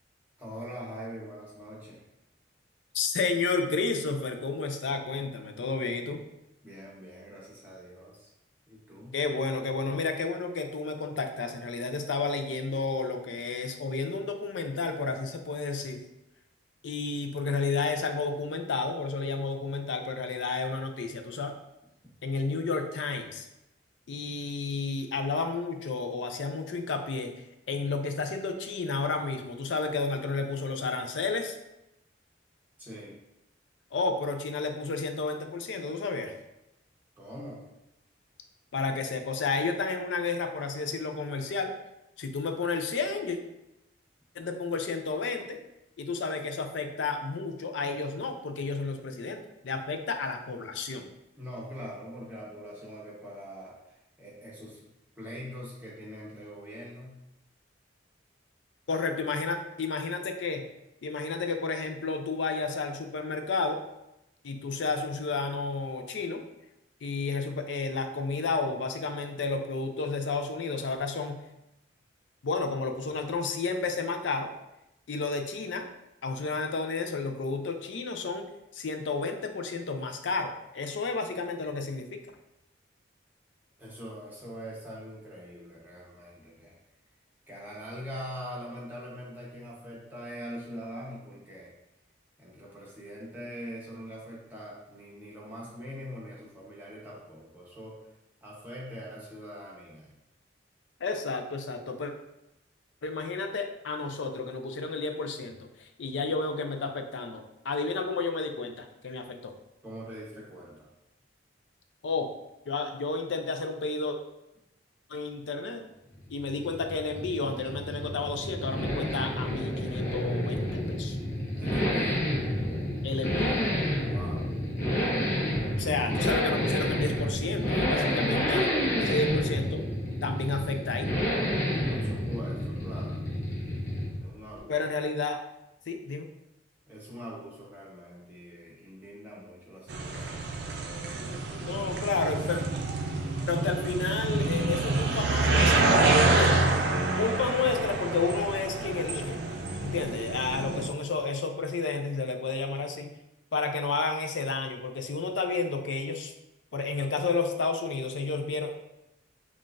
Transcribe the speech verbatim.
Hola Javi, buenas noches. Señor Christopher, ¿cómo está? Cuéntame, ¿todo bien? ¿Y tú? Bien, bien, gracias a Dios. ¿Y tú? Qué bueno, qué bueno. Mira, qué bueno que tú me contactas. En realidad estaba leyendo lo que es, o viendo un documental, por así se puede decir. Y porque en realidad es algo documentado, por eso le llamo documental, pero en realidad es una noticia, ¿tú sabes? En el New York Times. Y hablaba mucho o hacía mucho hincapié en lo que está haciendo China ahora mismo. Tú sabes que Donald Trump le puso los aranceles. Sí. Oh, pero China le puso el ciento veinte por ciento, ¿tú sabías? ¿Cómo? Para que sepa. O sea, ellos están en una guerra, por así decirlo, comercial. Si tú me pones el cien, yo te pongo el ciento veinte. Y tú sabes que eso afecta mucho a ellos, no, porque ellos son los presidentes. Le afecta a la población. No, claro, porque la población ha de pagar eh, esos pleitos que tienen entre gobierno. Correcto. Imagina, imagínate que, imagínate que, por ejemplo, tú vayas al supermercado y tú seas un ciudadano chino y en el super- eh, la comida o básicamente los productos de Estados Unidos ahora son, bueno, como lo puso Donald Trump, cien veces más caro. Y lo de China, a un ciudadano estadounidense, los productos chinos son ciento veinte por ciento más caros. Eso es básicamente lo que significa. Eso, eso es algo increíble realmente. Que, que a la larga, lamentablemente, a quien afecta es a los ciudadanos, porque entre los presidentes eso no le afecta ni, ni lo más mínimo, ni a sus familiares tampoco. Eso afecta a la ciudadanía. Exacto, exacto. Pero, pero imagínate a nosotros que nos pusieron el diez por ciento y ya yo veo que me está afectando. Adivina cómo yo me di cuenta que me afectó. ¿Cómo te diste cuenta? O yo, yo intenté hacer un pedido en internet y me di cuenta que el envío anteriormente me costaba doscientos, ahora me cuesta a mí quinientos veinte pesos. ¿El envío? El envío. Wow. O sea, tú sabes que nos pusieron el diez por ciento y básicamente ese diez por ciento también afecta ahí. Por supuesto, claro. Es un Pero en abuso. realidad, sí, dime. Es un abuso realmente y eh, indigna mucho la situación. No, claro, pero, pero que al final eh, eso es culpa nuestra. Culpa nuestra porque uno es quien elige, ¿entiendes? A lo que son esos, esos presidentes, si se les puede llamar así, para que no hagan ese daño. Porque si uno está viendo que ellos, por- en el caso de los Estados Unidos, ellos vieron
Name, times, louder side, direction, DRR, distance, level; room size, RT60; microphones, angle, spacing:
voice 1, 0.4-2.0 6.6-8.3 8.7-9.2 32.8-33.1 37.2-37.6 51.4-54.9 55.2-57.2 83.8-86.8 87.5-91.7 92.4-98.0 98.4-100.1 109.8-110.9 121.4-122.3 124.0-124.5 131.9-133.2 134.2-134.8 136.9-140.6, equal, 10° right, -6 dB, 1.0 m, -43 dB
voice 2, 2.9-6.2 9.1-16.0 16.8-21.5 22.2-23.5 24.1-31.6 33.9-36.3 38.7-41.7 42.2-43.4 44.4-45.6 46.0-51.1 58.9-60.6 61.0-63.8 64.4-66.4 67.0-71.4 72.4-74.5 75.1-75.8 76.2-78.5 78.7-82.2 101.0-102.1 103.0-109.5 112.0-112.3 112.7-114.2 115.1-115.9 116.3-121.2 123.0-123.6 125.8-128.7 129.0-129.8 130.2-131.1 134.7-135.4 135.9-136.3 141.6-142.6 143.5-145.9 146.2-146.8 147.2-149.4 149.8-153.1 153.5-156.3 156.7-158.7, left 4 dB, 80° left, 6 dB, 0.5 m, -31 dB
Accelerating revving vroom, 116.1-134.3 134.6-134.7, equal, 40° left, 0.9 m, -30 dB
sound 1, 139.9-150.9, right 2 dB, 60° right, 0.5 m, -27 dB
5.6 x 2.4 x 2.5 m, 0.88 s
head